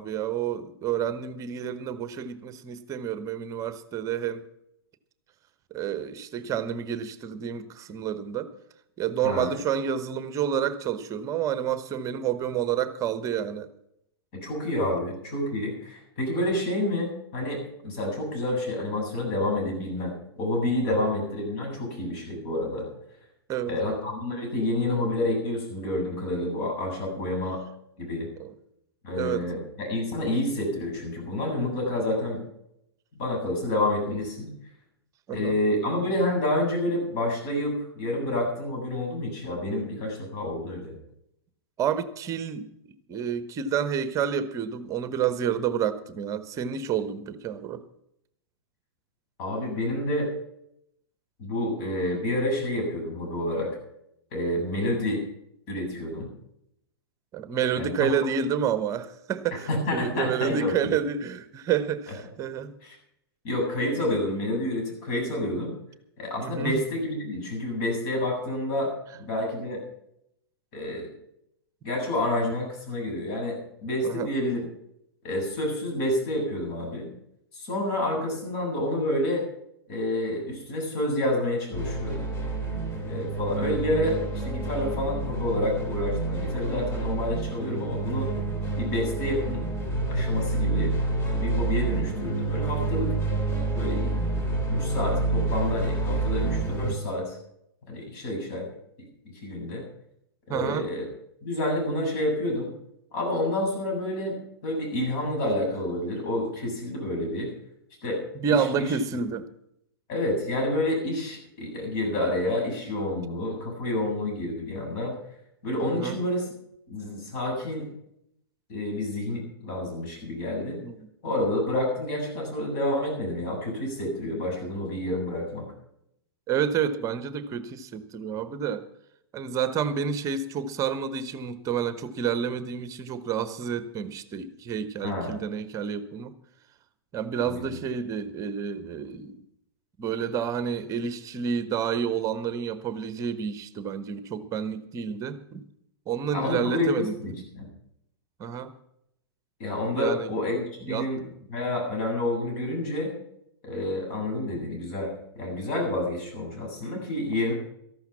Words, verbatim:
Ya o öğrendiğim bilgilerin de boşa gitmesini istemiyorum. Hem üniversitede hem e, işte kendimi geliştirdiğim kısımlarında. Ya normalde Ha. şu an yazılımcı olarak çalışıyorum ama animasyon benim hobim olarak kaldı yani. E, çok iyi abi, çok iyi. Peki böyle şey mi? Hani mesela çok güzel bir şey animasyona devam edebilmen. O hobiyi devam ettirebilmen çok iyi bir şey bu arada. E, Evet. hatta bununla birlikte yeni yeni hobiler ekliyorsun gördüğüm kadarıyla bu ahşap boyama gibi. E, Evet. yani insana iyi hissettiriyor çünkü bunlar ve mutlaka zaten bana kalırsa devam etmelisin. Aha. E, ama böyle hani daha önce böyle başlayıp yarım bıraktığın hobin oldu mu hiç ya? Benim birkaç defa oldu öyle. Abi kil e, kilden heykel yapıyordum. Onu biraz yarıda bıraktım ya. Senin hiç oldu mu peki abi? Abi benim de bu e, bir ara şey yapıyordum hobi olarak. E, melodi üretiyordum. Yani Melodikayla tam değil değil mi ama? Seninki yok yok. melodikayla değil. Yok kayıt alıyordum. Melodi üretip kayıt alıyordum. E, Hı aslında hı. beste gibi değil. Çünkü bir besteye baktığında belki de e, gerçi o aranjman kısmına giriyor. Yani beste Aha. diyebilirim. E, sözsüz beste yapıyordum abi. Sonra arkasından da onu böyle e, üstüne söz yazmaya çalışıyordum. E, falan. Öyle bir ara işte gitarla falan hobi olarak uğraştım. Gitarı zaten normalde çalıyorum ama bunu bir beste yapım aşaması gibi bir hobiye dönüştürdüm. Böyle haftalık böyle üç saat toplamda hani haftada üç dört saat hani ikişer ikişer iki günde Aha. e, düzenli buna şey yapıyordum. Ama ondan sonra böyle böyle bir ilhamla da alakalı olabilir. O kesildi böyle bir. İşte Bir iş anda iş kesildi. Evet, yani böyle iş girdi araya, iş yoğunluğu, kafa yoğunluğu girdi bir anda. Böyle onun Aha. için böyle s- sakin e, bir zihin lazımmış gibi geldi. O arada da bıraktım. Gerçekten sonra da devam etmedim ya. Kötü hissettiriyor başladığın hobiyi yarım bırakmak. Evet, evet, bence de kötü hissettiriyor abi de. Hani zaten beni şey çok sarmadığı için, muhtemelen çok ilerlemediğim için çok rahatsız etmemişti heykel, Ha, kilden heykel yapımı. Yani biraz da anladım. şeydi, e, böyle daha hani el işçiliği daha iyi olanların yapabileceği bir işti bence. Bir çok benlik değildi. Ondan Ama onu kabul etmişsin ilerletemedim. işte. Aha. Ya onda Yani o ya ekçiliğin bayağı önemli olduğunu görünce e, anladım dediğini güzel. Yani güzel bir vazgeçiş olmuş aslında ki yerim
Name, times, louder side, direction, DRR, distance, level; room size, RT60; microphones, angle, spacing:
voice 1, 0.0-4.4 5.7-8.5 9.0-13.7 23.5-23.7 28.4-28.5 29.1-29.5 35.3-35.5 41.8-42.7 43.1-47.8 57.3-62.7 66.4-66.8 74.0-74.3 100.5-100.9 108.4-109.5 116.0-116.2 120.8-121.1 126.5-128.9 129.3-136.3 137.1-139.4 140.0-145.7 146.1-147.4 148.4-148.7 149.9-150.3 150.9-151.1, right 8 dB, 25° right, 13 dB, 1.1 m, -29 dB
voice 2, 14.3-22.9 23.7-27.6 28.0-28.3 29.0-32.4 33.2-34.5 35.3-40.9 49.4-50.3 51.4-53.7 54.3-55.2 55.7-56.3 57.7-58.1 59.7-60.9 62.8-63.0 63.4-65.7 66.2-69.8 70.7-71.1 71.8-74.6 75.2-77.1 77.5-79.4 79.9-82.3 83.1-88.3 88.8-89.6 90.1-90.9 91.3-93.2 93.7-97.4 97.9-98.7 99.4-99.8 100.5-101.0 101.4-102.7 103.1-104.4 104.6-107.5 108.0-108.2 108.6-109.0 110.1-115.2 115.6-116.5 116.9-117.9 118.7-120.8 121.2-125.6 135.0-135.4 137.4-137.7 146.3-147.7 149.6-151.2 151.5-153.1 153.6-155.1 155.3-157.5, left 1 dB, 40° left, 1 dB, 7.7 m, -29 dB
sound 1, 81.7-96.9, right 3 dB, 20° left, 3.0 m, -28 dB
14.0 x 12.0 x 5.8 m, 0.76 s
figure-of-eight pair, 105°, 13 cm